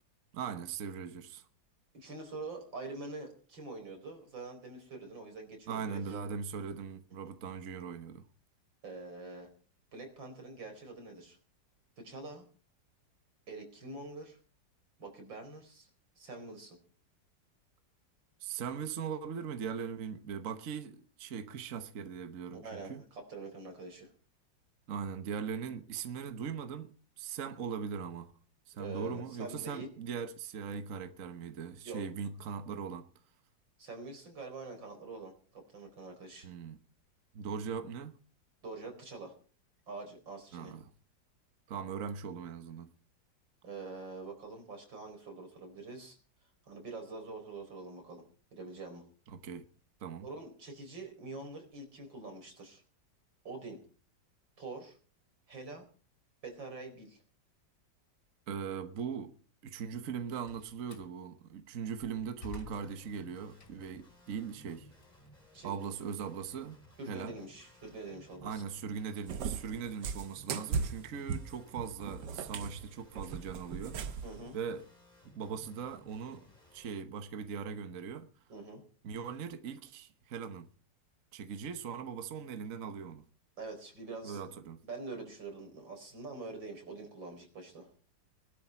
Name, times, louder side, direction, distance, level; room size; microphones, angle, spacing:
voice 1, 0.3-1.4 5.7-8.2 18.4-23.0 24.9-28.3 28.7-33.1 36.4-36.8 37.3-38.2 40.5-40.8 41.7-42.9 49.3-49.7 50.0-50.3 58.5-59.3 59.6-64.9 65.6-66.8 67.1-67.3 68.4-74.0 74.5-74.9 75.2-78.3 79.0-80.7 81.3-83.3 84.2-84.8, right 6 dB, 50° right, 1.3 m, -40 dB
voice 2, 1.9-6.0 8.8-9.5 9.9-11.4 12.0-12.5 13.5-14.4 15.0-15.9 16.2-16.8 22.5-24.1 28.8-29.9 31.8-32.0 33.8-36.5 38.6-39.3 39.9-40.8 43.6-46.2 46.7-48.2 48.5-49.0 50.2-52.8 53.4-53.8 54.6-55.0 55.5-55.9 56.4-57.2 65.5-65.8 67.0-68.6 74.2-74.6 78.5-78.8 83.6-84.4 84.8-87.9, right 3 dB, 85° right, 5.1 m, -45 dB
Slam, 60.0-61.1 61.7-64.1 64.5-66.9, left 2 dB, 50° left, 3.8 m, -52 dB
Guitar, 62.7-77.0, equal, 20° left, 4.6 m, -60 dB
Cat, 69.3-74.4, right 5 dB, 70° right, 1.6 m, -38 dB
20.5 x 12.5 x 4.4 m
omnidirectional pair, 2.0 m